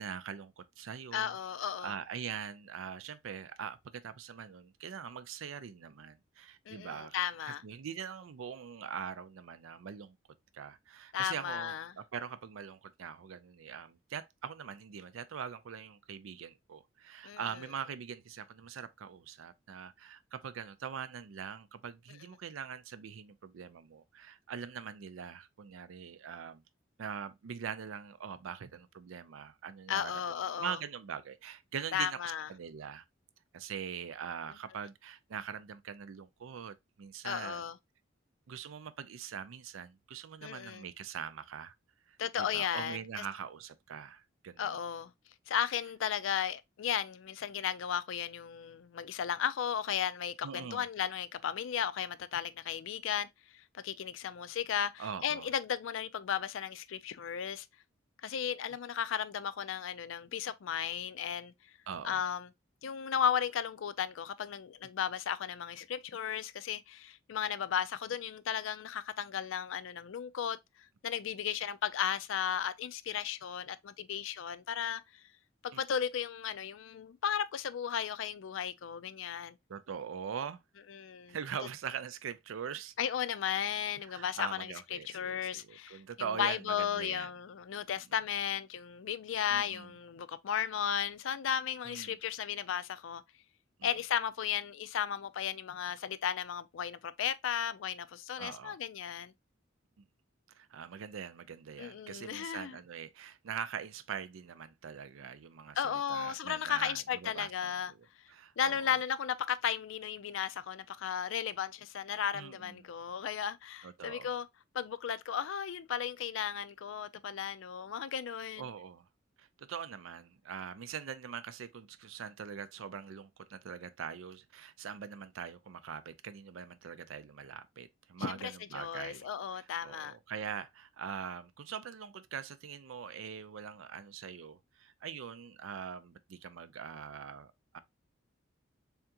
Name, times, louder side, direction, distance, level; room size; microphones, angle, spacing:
voice 1, 0.0-1.3 1.8-7.2 7.5-10.2 10.5-26.6 27.0-33.0 33.5-37.7 38.5-41.7 42.1-44.8 50.4-50.8 55.0-55.5 61.9-62.2 75.7-75.8 79.7-80.6 81.3-82.9 84.1-87.3 87.9-88.0 89.5-89.9 91.8-92.2 93.8-93.9 98.4-98.8 100.5-108.0 108.3-109.0 112.3-112.9 113.8-114.3 118.6-119.1 119.4-129.3 129.5-137.8, right 7 dB, 85° right, 0.4 m, -43 dB
voice 2, 1.1-1.9 6.7-7.6 11.1-11.9 17.2-17.4 29.9-30.8 31.9-32.5 37.2-37.8 40.4-40.9 42.2-43.2 44.6-45.1 45.5-53.3 53.7-57.7 58.2-61.5 62.0-62.5 62.8-70.6 71.0-75.0 75.6-79.6 80.9-81.4 83.0-93.2 93.8-99.3 101.8-102.8 105.8-107.9 108.6-114.5 114.7-118.7 128.2-130.1, left 8 dB, 70° left, 0.4 m, -35 dB
3.5 x 3.5 x 2.8 m
head